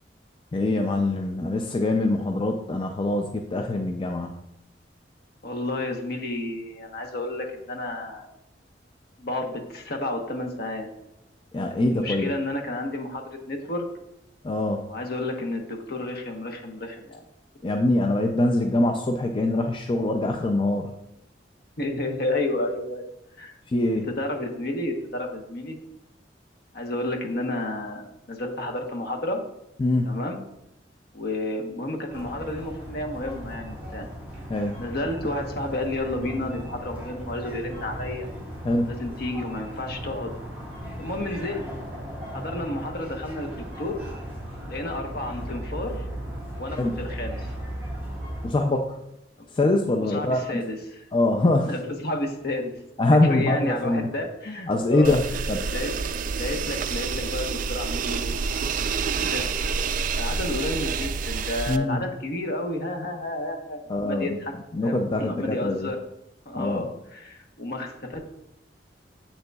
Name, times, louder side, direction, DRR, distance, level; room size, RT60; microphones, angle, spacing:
voice 1, 0.5-4.3 11.5-12.3 14.4-14.8 17.6-20.9 23.7-24.1 29.8-30.1 34.5-34.8 38.6-39.0 46.8-46.9 48.4-49.0 49.5-50.6 51.1-51.7 53.0-54.1 54.7-55.6 61.7-62.0 63.9-64.4 64.7-65.9 66.5-66.9, left 2 dB, 30° left, 3 dB, 0.4 m, -23 dB
voice 2, 5.4-8.3 9.2-10.9 11.9-13.8 14.9-17.2 21.8-23.1 23.4-23.6 23.9-25.8 26.7-29.4 30.0-30.4 31.1-34.1 34.8-38.3 38.8-40.3 41.0-41.6 42.3-44.0 44.7-46.2 46.6-47.5 49.4-49.5 50.0-51.1 51.6-52.7 53.1-55.2 55.7-55.9 56.4-58.4 59.1-59.5 60.2-66.0 66.5-68.2, left 1 dB, 60° left, 3 dB, 1.0 m, -31 dB
sound 1, 32.1-48.5, equal, 10° right, 2.6 m, -37 dB
sound 2, 55.0-61.8, right 5 dB, 45° right, 0.3 m, -28 dB
7.9 x 6.5 x 2.3 m, 0.83 s
head